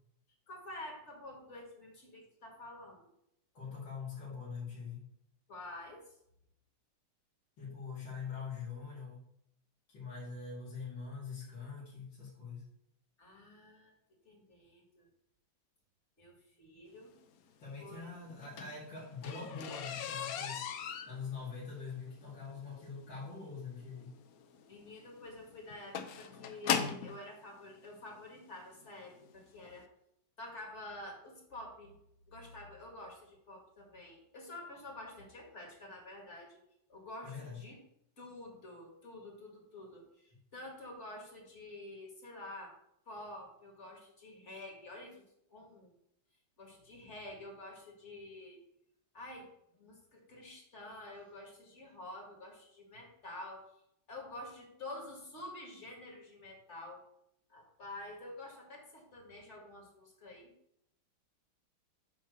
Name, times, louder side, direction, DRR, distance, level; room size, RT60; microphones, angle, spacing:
voice 1, 0.5-3.1 5.5-6.1 13.2-13.9 14.2-15.1 16.2-17.1 17.8-18.1 24.7-29.9 30.4-32.0 32.3-36.6 36.9-37.8 38.2-42.7 43.1-45.2 45.5-45.9 46.6-48.6 49.1-49.5 49.8-53.7 54.1-57.0 57.5-60.5, left 2 dB, 35° left, -1 dB, 2.1 m, -49 dB
voice 2, 3.5-5.0 7.6-9.2 9.9-12.6 17.6-24.1 37.2-37.6, left 5 dB, 65° left, -7 dB, 3.3 m, -44 dB
sound 1, 18.3-27.2 28.1-28.2 28.7-28.9 29.2-29.3 29.7-29.8, left 8 dB, 90° left, 0.8 m, -39 dB
8.6 x 3.3 x 6.5 m, 0.76 s
omnidirectional pair, 2.3 m